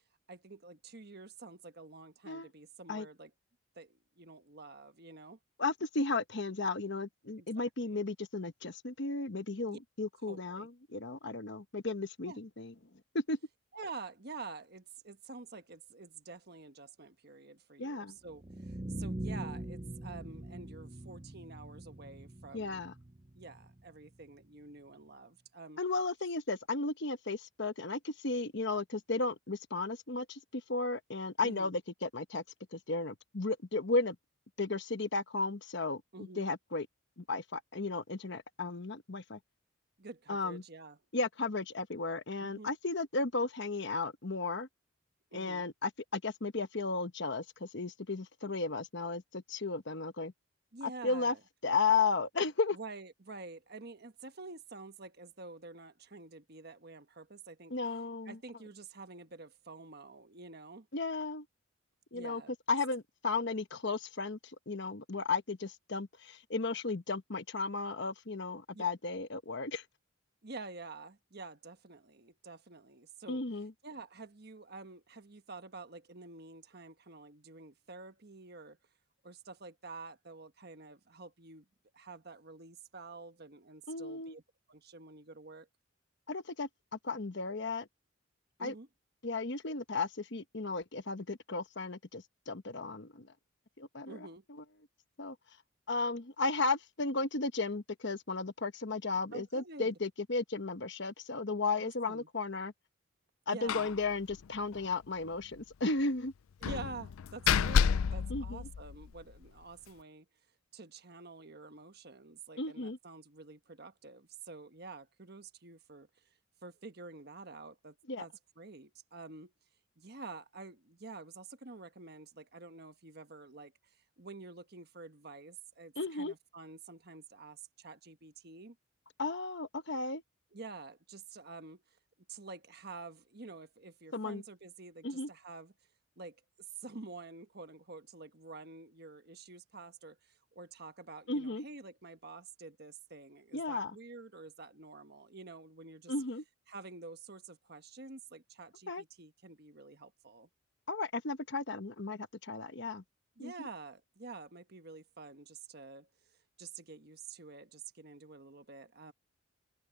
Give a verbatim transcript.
I think, like, two years sounds like a long time Yeah, to be I somewhere, like, that you don't love, you know? we'll have to see how it pans out, you know, it it might be Exactly. maybe just an adjustment period, maybe Yeah, he'll he'll cool totally. down, you know, I don't know, maybe I'm Yeah. misreading things. Yeah, yeah, it's it sounds like it's it's definitely adjustment period for you. Yeah, So so yeah, it's, um and you're fourteen hours away from, yeah. yeah, everything that you knew and loved. Um, And well, the thing is this, I'm looking at Facebook and I could see, you know, because they don't respond as much as before, and I know mhm, they could get my text because they're in a re they're we're in a bigger city back home, so they mhm. have great Wi-Fi, you know, internet, um, not Wi-Fi, Good um, coverage, yeah. yeah, coverage everywhere, and Mhm, I see that they're both hanging out more, mhm. and I fe I guess maybe I feel a little jealous because it used to be the three of us, now it's the two of them, I'm going, "I feel Yeah. left out." Right, right. I mean, it definitely sounds like as though they're not trying to be that way on purpose. I think I No, think uh, you're just having a bit of FOMO, you know? yeah. You know, Yeah. because I haven't found any close friends, you know, where I could just dump emotionally dump my trauma of, you know, a bad day at work. Yeah, yeah. Yeah, definitely, definitely. So, Mhm. yeah, have you um have you thought about like in the meantime kind of like doing therapy or or stuff like that that will kind of help you have that release valve and and still be Mm, able to function when you go to work? I don't think I've I've gotten there yet. I Mhm. yeah, usually in the past, if you you know, like, if I have a good girlfriend, I could just dump it on, and then I feel better Mhm. afterwards. So, um, I have been going to the gym because one of the perks of my job Oh, is that they good. did give me a gym membership, so the Y is around the Awesome. corner. I've been Yeah. going there and just pounding out my emotions. Yeah, that's great. That's Mhm. awesome. What an awesome way to channel your emotions. Like, and that Mhm. sounds really productive. So yeah, kudos to you for for figuring that out. That's Yeah. that's great. Um yeah, I yeah, I was also going to recommend like I don't know if you've ever like when you're looking for advice, it's kind Mhm. of fun sometimes to ask ChatGPT. Oh, okay. Yeah, just, um, to, like, have you know, if if your Someone friends are busy, like, just mhm. to have, like, someone, quote, unquote, to, like, run your issues past or or talk about, you know, Mhm. "Hey, like, my boss did this thing. Is that Yeah. weird or is that normal?" You know, when you're just Mhm. having those sorts of questions, like, Okay. ChatGPT can be really helpful. Alright, I've never tried that. I'm I might have to try that, yeah. Mhm. Yeah, yeah, it might be really fun just to just to get used to it, just to get into it a little bit, um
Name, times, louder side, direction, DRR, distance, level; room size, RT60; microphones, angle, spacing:
voice 1, 0.3-3.3 3.7-5.4 7.4-8.0 9.7-9.8 10.2-10.7 12.3-12.4 13.7-22.9 23.3-25.8 31.4-31.7 36.1-36.5 40.0-41.0 42.4-42.7 45.3-45.6 50.7-51.4 52.7-57.7 58.2-60.9 62.1-62.5 68.7-68.8 70.4-73.4 73.8-78.8 79.2-81.6 81.9-84.4 84.7-85.7 88.6-88.9 94.1-94.4 99.3-99.9 101.8-102.3 103.5-103.9 106.6-110.3 110.7-116.1 116.6-119.5 120.0-123.7 124.2-128.8 130.5-131.8 132.3-135.7 136.2-136.4 136.8-146.1 146.7-150.5 153.4-156.1 156.6-159.1, right 3 dB, 50° right, 1.3 m, -49 dB
voice 2, 5.6-12.7 13.1-13.4 17.8-18.1 22.5-22.9 25.8-32.4 32.7-34.2 34.6-36.0 36.4-36.9 37.2-39.4 40.3-40.6 41.1-44.7 45.3-50.3 51.0-51.3 51.6-52.8 57.7-58.4 60.9-61.4 62.1-62.4 62.7-64.4 64.7-69.8 73.3-73.7 83.9-84.4 86.3-87.9 88.6-88.7 89.2-93.3 93.8-94.2 95.2-95.3 95.9-102.7 103.5-106.3 108.3-108.6 112.6-113.0 118.1-118.2 126.0-126.3 129.2-130.2 134.1-134.4 135.0-135.3 141.3-141.6 143.5-143.9 146.1-146.4 148.9-149.0 150.9-153.0 153.4-153.7, left 3 dB, 55° left, 1.1 m, -34 dB
sound 1, 18.3-24.3, right 1 dB, 25° right, 0.8 m, -43 dB
Slam, 103.7-104.0 104.3-104.4 104.7-104.8 106.6-109.2, left 7 dB, 80° left, 0.4 m, -30 dB
open air
head